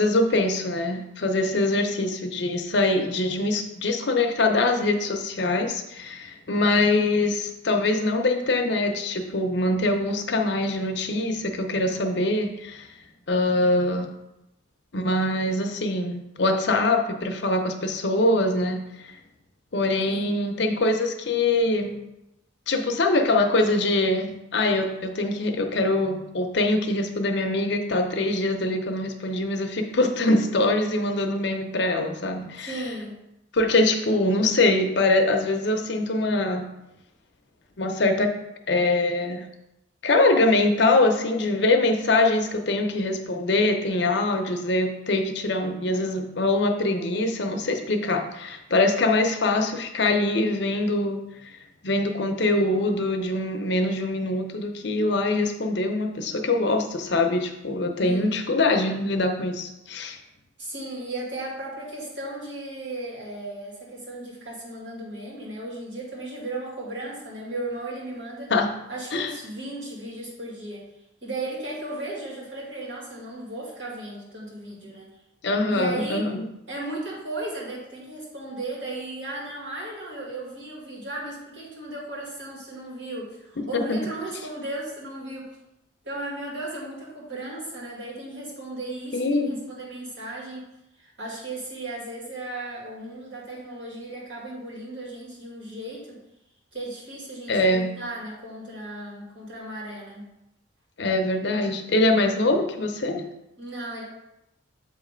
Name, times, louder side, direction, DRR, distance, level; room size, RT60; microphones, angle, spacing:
voice 1, 0.0-12.9 13.3-14.1 14.9-18.8 19.7-21.9 22.7-32.8 33.5-36.7 37.8-38.3 38.7-39.4 40.0-51.2 51.8-60.2 68.5-68.7 69.1-69.3 75.4-76.4 83.6-83.7 89.1-89.6 97.5-97.9 101.0-103.2, left 2 dB, 55° left, 4 dB, 0.7 m, -23 dB
voice 2, 32.6-33.2 58.0-58.4 60.6-68.5 68.9-70.8 71.2-75.1 75.7-76.3 76.7-85.5 86.0-90.7 91.0-96.2 96.7-100.3 103.6-104.0, right 2 dB, 60° right, -4 dB, 2.1 m, -35 dB
7.9 x 3.2 x 5.1 m, 0.89 s
head